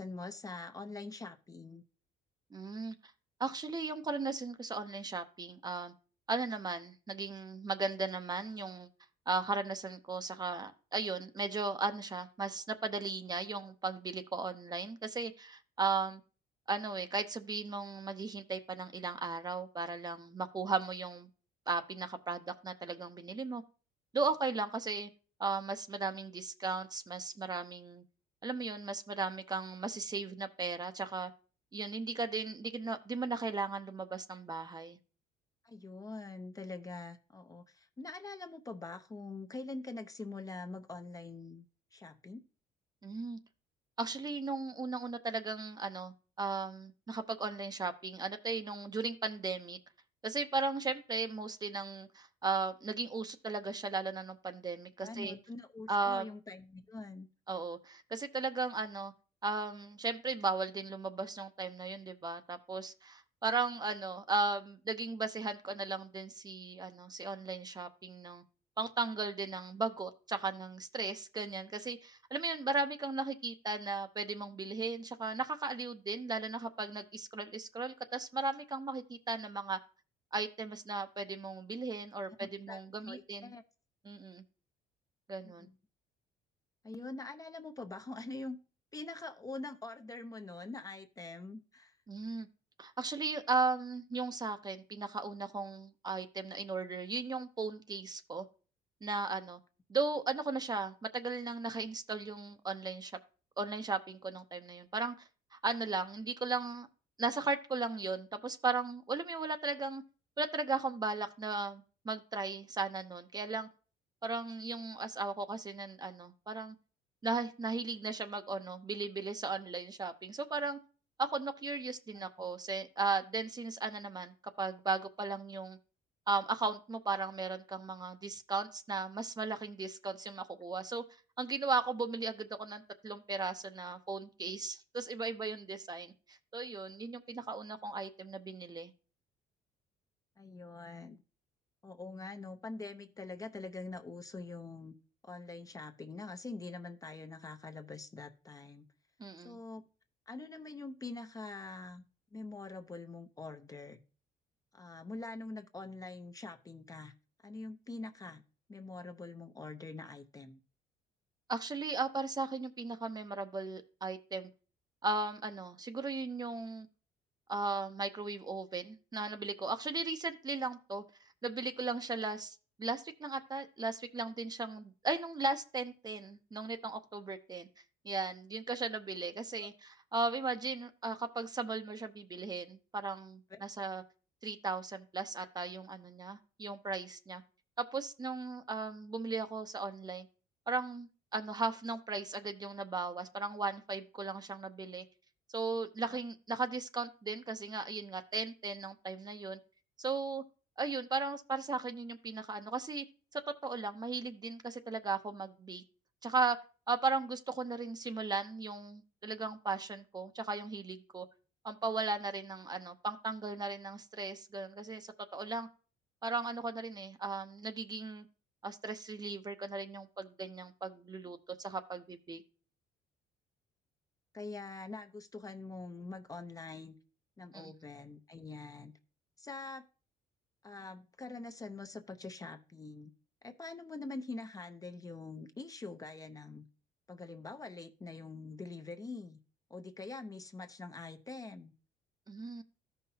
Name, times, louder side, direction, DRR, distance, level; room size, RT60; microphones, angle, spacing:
voice 1, 0.0-1.8 35.6-42.4 55.0-57.3 82.4-83.6 85.4-85.7 86.8-88.6 88.9-92.0 122.1-122.2 140.4-141.2 141.8-145.0 145.2-148.9 149.4-149.9 150.3-152.0 152.3-154.0 154.7-157.1 157.4-158.4 158.7-160.6 183.5-183.6 196.1-196.2 224.3-227.0 227.4-228.9 229.4-229.8 230.6-233.1 233.4-236.6 237.1-239.4 239.7-241.7, left 3 dB, 20° left, 8 dB, 0.7 m, -45 dB
voice 2, 2.5-3.1 3.4-5.9 6.3-8.9 9.3-16.2 16.7-21.3 21.7-23.6 24.1-25.1 25.4-28.0 28.4-31.3 31.7-35.0 43.0-43.4 44.0-49.8 50.2-55.4 55.9-56.3 57.5-59.1 59.4-68.4 68.8-79.8 80.3-83.5 84.0-84.4 85.3-85.7 92.1-92.5 92.8-98.4 99.0-99.6 99.9-103.1 103.6-106.9 107.2-110.0 110.4-113.7 114.2-116.7 117.2-120.8 121.2-125.8 126.3-131.0 131.4-138.9 149.2-149.6 161.5-164.5 165.0-166.9 167.5-171.0 171.4-177.7 178.0-184.0 184.4-187.4 187.8-190.3 190.7-195.0 195.5-199.6 200.0-200.4 200.8-203.0 203.3-205.8 206.2-206.6 206.9-211.3 211.6-215.7 216.2-218.3 218.6-222.4 227.5-227.7 242.3-242.6, right 3 dB, 25° right, 9 dB, 0.7 m, -36 dB
13.5 x 5.6 x 2.8 m, 0.37 s
cardioid pair, 110°, 17 cm